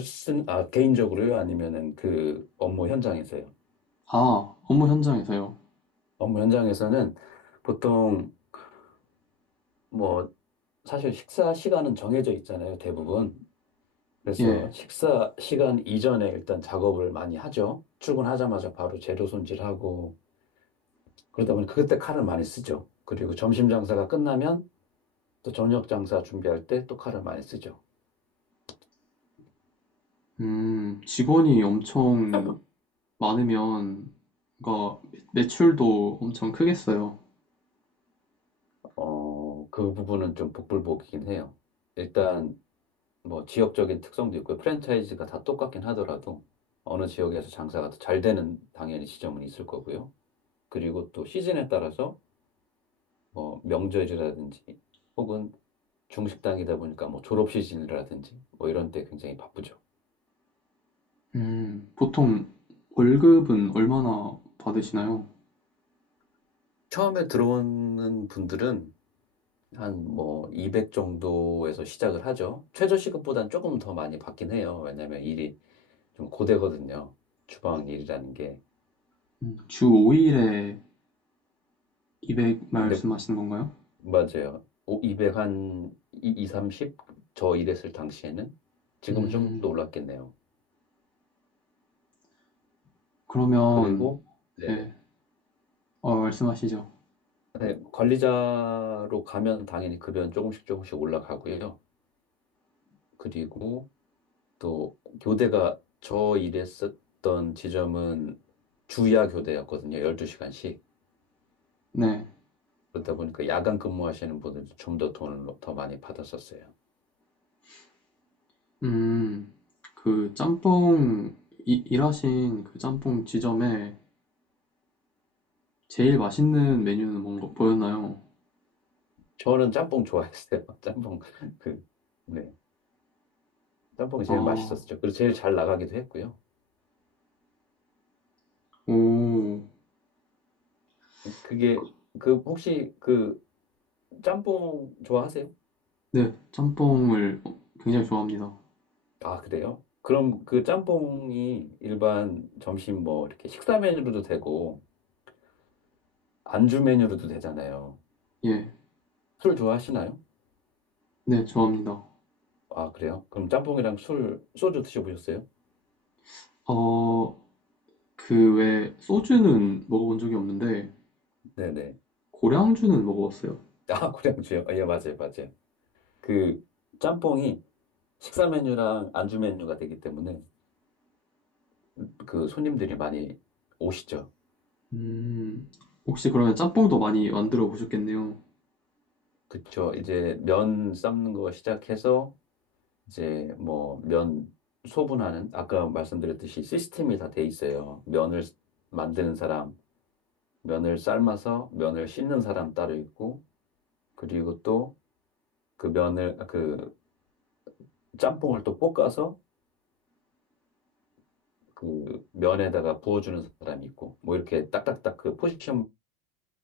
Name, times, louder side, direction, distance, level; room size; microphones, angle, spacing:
voice 1, 0.0-3.5 6.2-8.3 8.5-8.9 9.9-10.3 10.8-13.4 14.3-20.1 21.3-24.6 25.4-27.8 32.3-32.5 39.0-41.5 42.0-42.5 43.2-46.4 46.9-50.1 50.7-52.1 53.3-54.6 55.2-55.5 56.1-58.3 58.6-59.7 66.9-68.9 69.7-75.5 76.2-77.1 77.5-78.6 82.8-83.0 84.0-84.6 84.9-85.9 86.2-86.9 87.4-88.5 89.0-90.3 93.8-94.1 94.6-94.8 97.6-101.7 103.2-103.8 104.6-104.9 105.2-105.8 106.0-106.9 107.2-108.3 108.9-110.7 112.9-116.7 129.4-131.8 132.3-132.5 134.0-136.3 141.4-141.8 142.2-143.4 144.1-145.5 149.2-149.8 150.0-154.8 156.5-157.9 159.4-160.2 162.7-165.4 171.6-171.9 173.9-175.5 176.2-176.6 177.0-177.6 178.2-180.4 182.0-183.3 183.8-184.3 189.5-192.3 193.1-194.5 194.8-198.5 198.9-199.7 200.6-203.4 204.2-204.9 205.8-206.9 208.2-209.3 211.8-215.8, left 8 dB, 50° left, 1.1 m, -28 dB
voice 2, 4.1-5.5 14.4-14.7 30.4-32.5 33.2-34.1 34.6-35.0 35.3-37.2 61.3-62.5 63.0-65.3 79.4-80.8 82.2-83.7 89.1-89.6 93.3-94.1 94.6-94.9 96.0-96.9 111.9-112.3 117.7-117.8 118.8-119.5 120.0-121.3 121.7-123.9 125.9-128.2 134.3-134.7 138.9-139.6 141.2-141.4 146.1-147.5 147.8-148.6 158.4-158.7 161.3-162.0 166.3-167.3 168.2-170.9 172.4-173.6 184.9-185.7 186.1-188.4, left 2 dB, 5° left, 0.4 m, -24 dB
3.4 x 2.9 x 2.4 m
cardioid pair, 170°, 20 cm